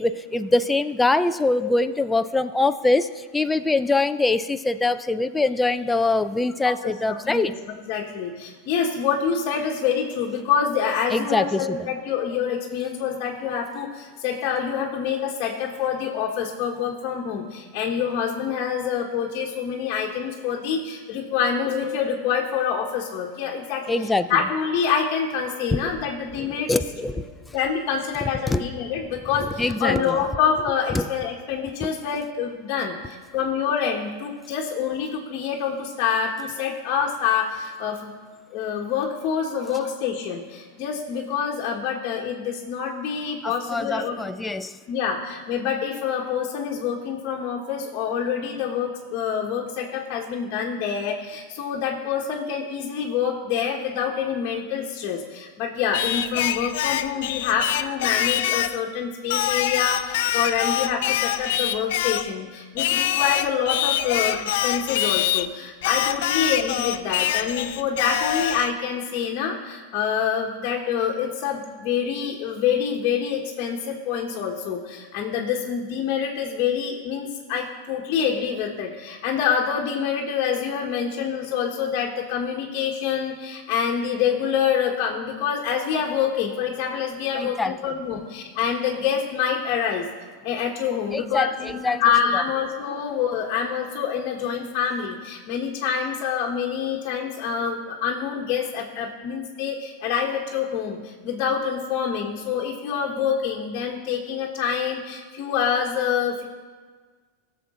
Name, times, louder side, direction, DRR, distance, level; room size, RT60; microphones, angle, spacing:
voice 1, 0.0-7.5 11.1-11.9 23.9-24.4 25.7-25.8 26.7-27.3 28.5-28.6 29.6-30.2 30.9-31.1 31.8-31.9 43.4-44.8 87.4-87.7 91.1-92.0 92.3-92.4, left 2 dB, 10° left, 10 dB, 0.4 m, -23 dB
voice 2, 6.8-23.9 24.3-26.8 27.5-38.1 38.5-44.2 44.9-90.0 90.4-106.5, left 7 dB, 50° left, -2 dB, 1.3 m, -26 dB
Singing, 55.9-58.8 59.3-62.3 62.8-65.5 65.8-68.7, left 12 dB, 70° left, 0.5 m, -25 dB
17.5 x 7.0 x 3.8 m, 1.5 s
hypercardioid pair, 120°, 0 cm